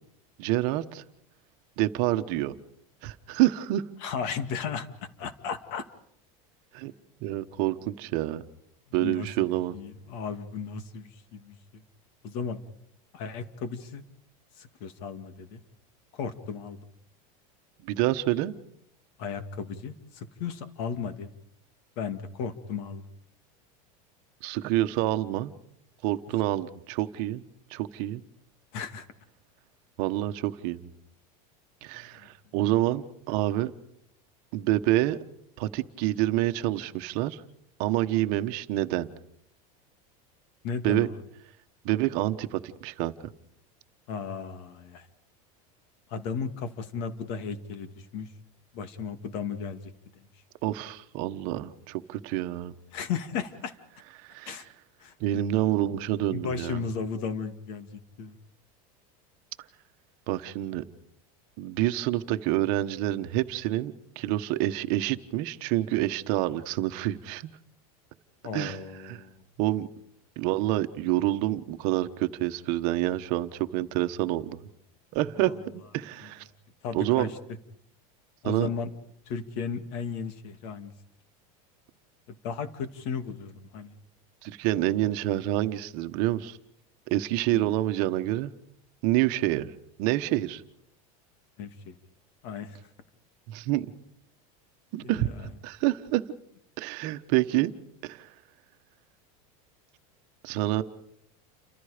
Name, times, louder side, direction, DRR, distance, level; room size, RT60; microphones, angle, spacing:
voice 1, 0.4-1.0 1.8-2.6 3.0-3.8 6.7-6.9 7.2-8.4 8.9-9.8 17.8-18.5 24.4-25.5 26.0-27.4 27.7-28.2 30.0-30.9 31.8-33.7 34.5-35.2 35.6-37.4 37.8-39.1 40.8-41.1 41.8-43.1 50.6-52.7 54.2-54.5 55.2-56.8 60.3-60.8 61.6-67.5 68.5-68.8 69.0-69.2 69.6-69.9 70.4-74.6 75.1-76.4 76.9-77.3 78.4-78.7 84.4-86.6 87.1-88.5 89.0-89.7 90.0-90.6 93.5-93.9 94.9-95.3 95.6-96.2 96.8-97.7 98.0-98.3 100.4-100.8, right 15 dB, 50° right, 9 dB, 1.3 m, -27 dB
voice 2, 4.0-4.9 5.2-5.8 9.0-9.3 9.7-11.8 12.2-12.6 13.1-14.0 14.6-15.6 16.1-16.8 19.2-21.3 22.0-23.0 28.7-29.1 40.6-41.1 44.1-45.1 46.1-48.3 48.7-50.2 52.9-53.7 54.5-54.6 55.0-55.1 56.3-58.4 68.4-69.4 75.4-75.6 76.2-76.3 76.8-77.3 78.4-78.9 79.3-80.9 82.4-84.0 87.5-87.6 91.6-91.9 92.4-92.8 94.9-95.5, left 6 dB, 55° left, 9 dB, 2.3 m, -35 dB
29.5 x 26.0 x 5.1 m, 0.70 s
supercardioid pair, 165°, 18 cm